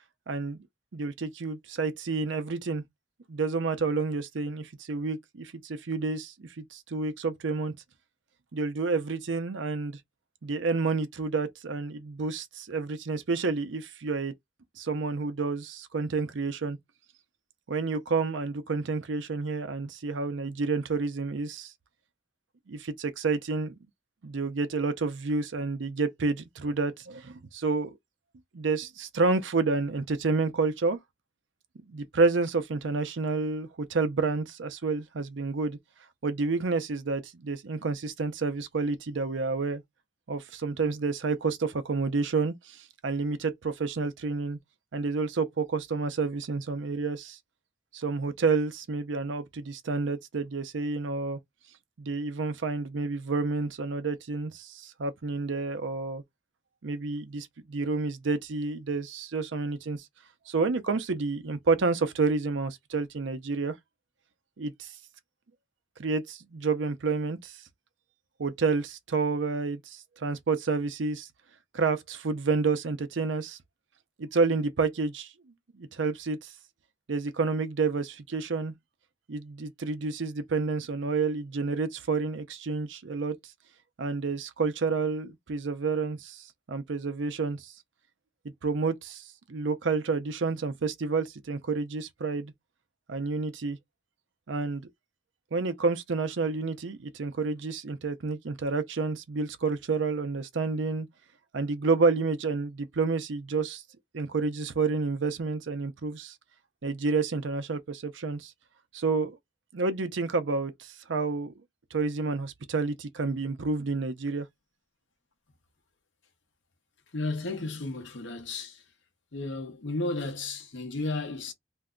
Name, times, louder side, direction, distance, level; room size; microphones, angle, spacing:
voice 1, 0.3-0.6 0.9-2.8 3.3-7.8 8.5-10.0 10.4-14.3 14.8-16.8 17.7-21.7 22.7-23.7 24.2-28.0 28.5-31.0 31.9-35.8 36.2-39.8 40.3-44.6 44.9-47.4 47.9-51.4 52.0-56.2 56.8-60.1 60.5-63.8 64.6-64.9 66.0-67.6 68.4-71.3 71.7-73.6 74.2-75.3 75.7-76.5 77.1-78.7 79.3-83.4 84.0-87.7 88.6-92.5 93.1-93.8 94.5-94.9 95.5-101.1 101.5-103.8 104.1-106.3 106.8-108.5 108.9-109.4 109.7-111.5 111.9-114.5, right 4 dB, 75° right, 0.6 m, -29 dB
voice 2, 117.1-118.8 119.3-121.5, left 2 dB, 75° left, 0.8 m, -33 dB
2.6 x 2.2 x 3.7 m
head